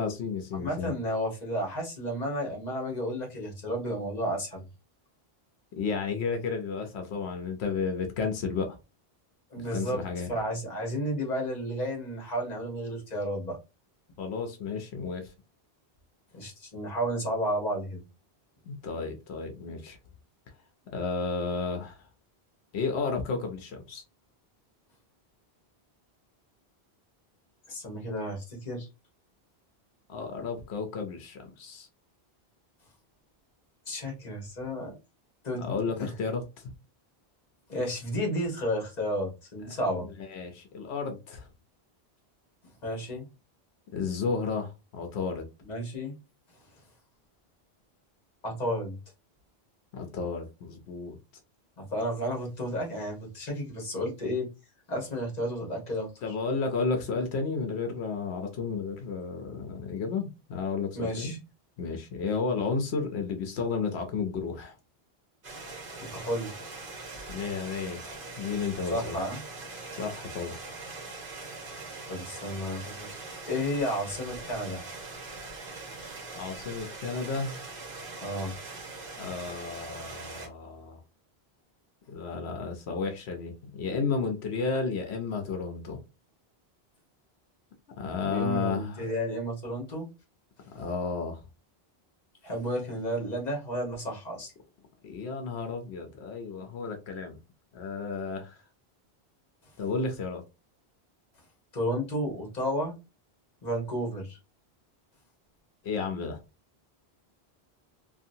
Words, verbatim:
آه، صيني، صيني، صيني. عامةً هو في ال حاسس لمّا أنا لمّا أنا باجي أقول لك الاختيارات بيبقى الموضوع أسهل. يعني كده، كده بيبقى أسهل طبعًا إن أنت ب بتكنسل بقى، بتكنسل بالضبط، حاجات. فعايز عايزين ندّي بقى للي جاي نحاول نعمله من غير اختيارات بقى. خلاص ماشي موافق. قشطة، عشان نحاول نصعبها على بعض كده. طيب، طيب ماشي. آآ إيه أقرب كوكب للشمس؟ استنى كده هافتكر. أقرب كوكب للشمس. مش فاكر بس أنا ت أقول لك اختيارات؟ ماشي، في دي ادّيني اخ اختيارات عشان دي صعبة. ماشي، الأرض، ماشي، الزهرة، عطارد. ماشي. عطارد. عطارد مضبوط. عط أنا أنا كنت متأك يعني كنت شاكك بس قُلت إيه، أسمع الاختيارات وأتأكد طب أكتر. أقول لك أقول لك سؤال تاني من غير على طول من غير آه، إجابة؟ أقول لك سؤال تاني؟ ماشي. ماشي، إيه هو العنصر اللي بيستخدم لتعقيم الجروح؟ الكحول. مية مية. مين أنت يا صح وصل؟ ها؟ صح طبعا. طب استنى، إيه هي عاصمة كندا؟ عاصمة كندا؟ آه. آه... لا لا ص- وحشة دي، يا إما مونتريال يا إما تورونتو. يا إما آه مونتريال يا إما تورونتو. آه أحب أقول لك إن ده لا ده ولا ده صح أصلًا. يا نهار أبيض، أيوه هو ده الكلام. آه... طب قول لي اختيارات. تورونتو، أوتاوا، فانكوفر. إيه يا عم ده؟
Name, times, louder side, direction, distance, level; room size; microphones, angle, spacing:
voice 1, 0.0-0.9 5.8-8.7 9.6-10.3 14.2-15.3 18.7-20.0 20.9-22.0 22.7-24.0 30.1-31.9 35.6-36.7 40.0-41.5 43.9-45.4 49.9-51.2 56.2-61.4 61.8-64.8 67.3-68.0 68.4-69.2 69.9-70.6 76.3-77.6 79.2-81.0 82.1-86.0 88.0-89.0 90.7-91.4 95.0-97.4 97.7-98.6 99.8-100.4 105.8-106.4, left 4 dB, 85° left, 0.9 m, -32 dB
voice 2, 0.5-4.6 9.5-13.6 16.3-18.0 27.7-28.9 33.9-35.0 35.4-36.1 37.7-40.1 42.8-43.2 45.6-46.1 48.4-49.0 51.8-54.5 54.9-56.1 60.9-61.4 66.0-66.5 68.9-69.4 72.1-73.1 73.5-74.8 78.2-78.5 88.2-90.1 92.4-94.5 101.7-102.9 103.6-104.4, equal, 45° left, 1.2 m, -32 dB
sound 1, 65.4-80.5, right 3 dB, 60° right, 1.1 m, -42 dB
2.7 x 2.7 x 2.5 m
omnidirectional pair, 1.1 m